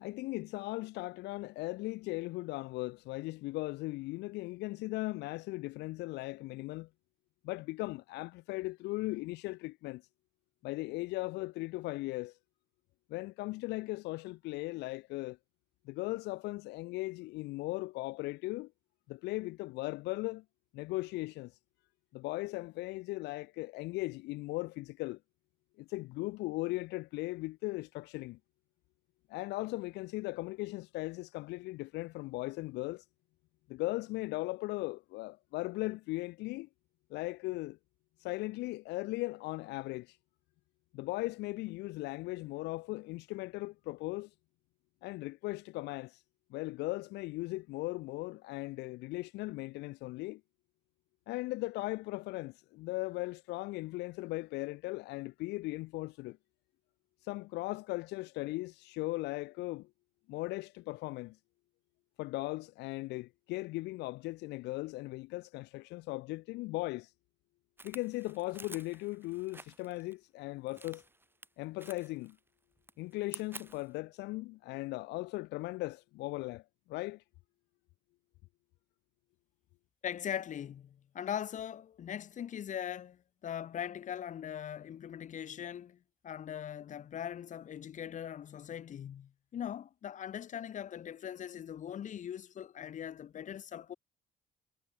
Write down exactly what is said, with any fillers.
I think it's all started on early childhood onwards. Why? Just because uh, you know you can see the massive differences like minimal, but become amplified through initial treatments by the age of uh, three to five years. When it comes to like a social play, like uh, the girls often engage in more cooperative, the play with the verbal negotiations. The boys engage like uh, engage in more physical. It's a group oriented play with uh, structuring. And also we can see the communication styles is completely different from boys and girls. The girls may develop a uh, verbal fluently, like uh, silently earlier on average. The boys maybe use language more of uh, instrumental propose and request commands, while girls may use it more more and uh, relational maintenance only. And the toy preference, the well strong influenced by parental and peer reinforced. Some cross culture studies show like uh, modest performance for dolls and uh, caregiving objects in a girls and vehicles constructions object in boys. We can see the possible relative to systematics and versus emphasizing inclinations for that some and also tremendous overlap, right? Exactly. And also, next thing is uh, the practical and uh, implementation and uh, the parents of educator and society. You know, the understanding of the differences is the only useful idea, the better support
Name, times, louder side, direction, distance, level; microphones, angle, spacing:
voice 1, 0.0-6.9 7.4-10.0 10.6-12.4 13.1-15.4 15.9-18.7 19.1-20.4 20.7-21.6 22.1-25.2 25.8-28.4 29.3-33.0 33.7-36.7 37.1-37.8 38.2-40.2 40.9-44.3 45.0-46.2 46.5-50.4 51.3-56.4 57.2-59.9 60.3-61.4 62.2-67.1 67.8-71.0 71.6-72.4 73.0-76.6 76.9-77.2, left 21 dB, 85° left, 0.7 m, -38 dB
sound 1, 67.8-70.1 70.7-71.5 71.8-72.5 72.8-74.0, right 2 dB, 15° right, 2.3 m, -50 dB
voice 2, 80.0-86.0 86.2-93.9, left 9 dB, 50° left, 1.5 m, -41 dB
cardioid pair, 110°, 17 cm